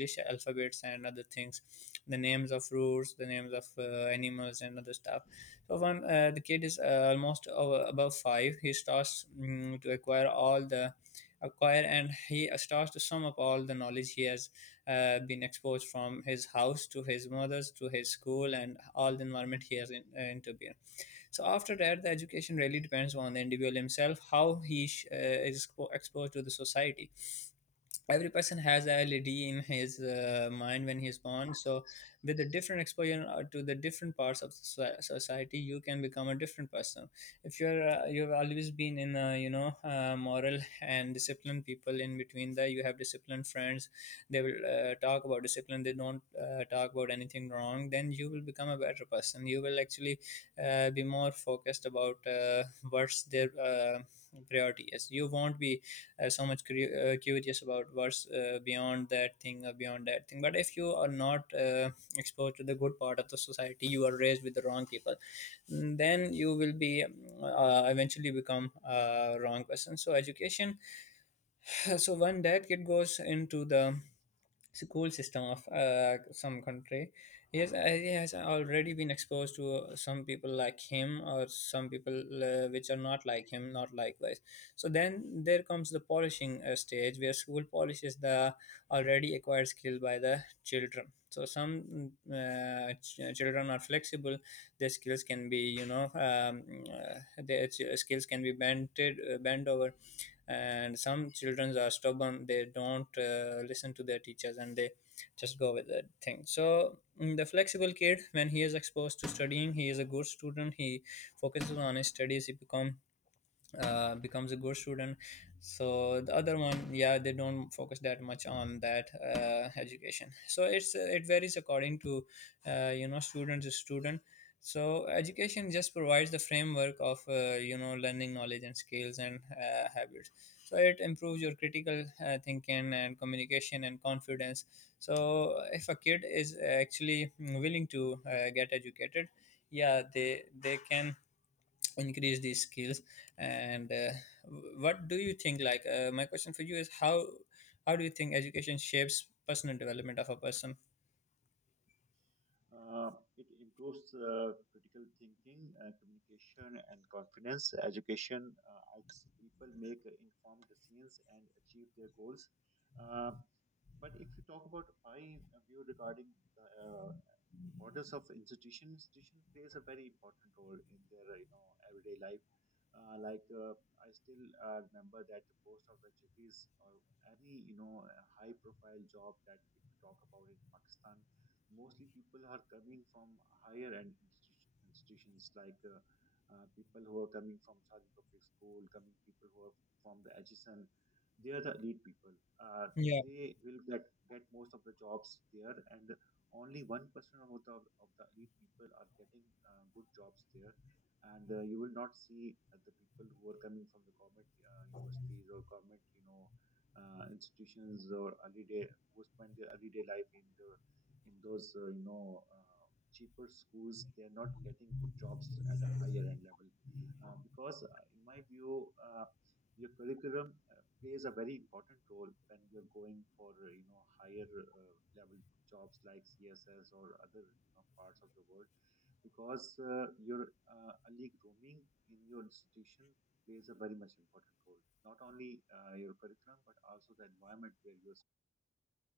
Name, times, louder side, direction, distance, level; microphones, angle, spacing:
voice 1, 0.0-27.5 28.1-54.1 54.3-71.1 71.6-74.1 74.7-113.0 113.7-139.3 139.7-141.2 141.8-147.4 147.9-150.8 167.0-167.2 167.5-167.9 193.0-193.2 204.9-205.4 214.5-214.6 214.9-216.4 216.9-217.4, left 5 dB, 35° left, 0.4 m, -35 dB
sound 1, 109.2-109.7 111.6-112.2 113.8-114.4 116.7-117.2 119.3-119.8, equal, ahead, 1.8 m, -46 dB
voice 2, 152.7-154.6 154.9-162.5 163.0-163.5 164.0-167.2 167.6-172.4 172.9-176.0 176.4-179.6 180.0-180.6 181.0-181.2 181.7-184.2 185.1-186.0 186.5-188.1 188.6-189.2 189.4-189.7 190.0-190.9 191.4-193.0 193.2-196.2 196.5-197.8 198.2-198.5 198.8-200.7 201.2-202.8 203.2-206.5 207.0-210.8 211.3-212.9 213.1-216.7 217.2-219.3 219.8-225.4 225.7-227.5 228.0-228.1 228.5-228.7 229.4-233.1 233.5-234.3 234.7-238.2, right 2 dB, 35° right, 2.1 m, -50 dB
head